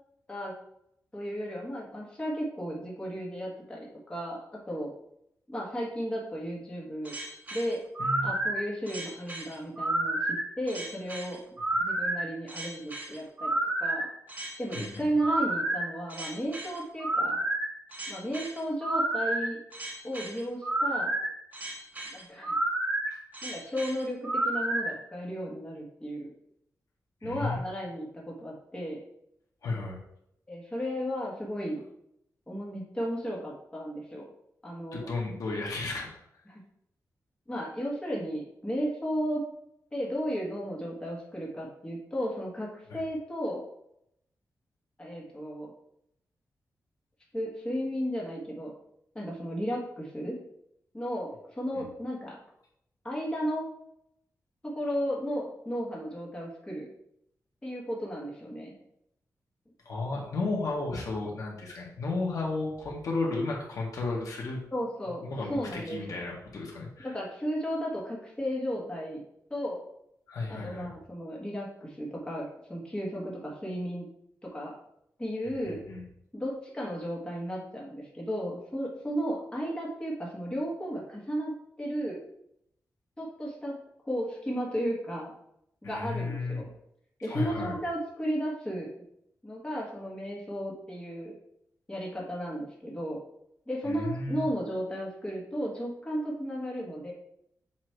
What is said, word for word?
たというよりは、まあ、私は結構自己流でやってたりとか、あと、まあ、最近だと YouTube で、あ、こういう種類もあるんだ、みたいなのを知って、それを自分なりにアレンジしてやったりとか、でも一回習いに行ったのは、まあ、瞑想っていうか、まあ、瞑想状態を利用した、なんか、なんか超能力的なものが使えるようになるっていうのはうん。習いに行ったことあって、はいはい。えーそれはすごい、おも、めっちゃ面白かったんですよ。あど、の、どん、どういうやつですか？まあ、要するに、瞑想ってどういう脳の状態を作るかっていうと、その覚はい。醒と、えっと、す睡眠じゃないけど、なんかそのリラックスの、その、うん。なんか、間のところの脳波の状態を作るっていうことなんですよね。ああ、脳波を、そう、なんていうんですかね。脳波をコントロール、うまくコントロールするそうそう、のが目そうなんですよ。的みたいなことですかね。だから通常だと覚醒状態と、はいあとはいはい。まあそのリラックスとか、その休息とか睡眠とかってうんいう、うんどっちかの状態になっちゃうんですけど、そ、その間っていうか、その両方が重なってる、ちょっとしたこう隙間というか、うん。があるんですうーん。よ。で、そのはいはい。状態を作り出すのが、その瞑想っていうやり方なんですけど、で、うーその脳ん。の状態を作ると直感とつながるので、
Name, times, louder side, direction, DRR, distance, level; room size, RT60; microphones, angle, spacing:
voice 1, 1.1-4.4 4.7-4.9 5.5-7.2 7.5-7.8 8.2-11.4 11.8-14.1 14.6-17.4 18.1-19.6 20.0-21.1 22.1-22.6 23.4-26.3 27.2-29.0 30.5-31.8 32.5-34.3 34.6-35.1 36.5-36.6 37.5-39.5 39.9-43.6 45.0-45.7 47.3-48.7 49.1-50.4 50.9-52.4 53.0-53.7 54.6-56.9 57.6-58.7 64.7-66.2 67.0-69.2 69.5-69.8 70.5-74.1 74.4-74.8 75.2-75.8 76.3-82.2 83.2-83.8 84.0-85.3 85.8-86.7 87.2-88.9 89.4-91.3 91.9-93.2 93.7-97.1, equal, 15° left, -4 dB, 1.5 m, -34 dB
sound 1, 7.0-24.9, right 1 dB, 30° right, 1.6 m, -31 dB
voice 2, 14.7-15.1 23.1-23.2 27.2-27.6 29.6-30.0 34.9-36.2 42.9-43.0 51.8-51.9 59.9-64.6 65.2-67.1 70.3-70.9 75.4-76.0 85.8-86.6 87.3-87.8 93.8-94.5, left 3 dB, 75° left, -3 dB, 1.8 m, -33 dB
7.3 x 3.0 x 4.6 m, 0.75 s
wide cardioid pair, 150°, 6 cm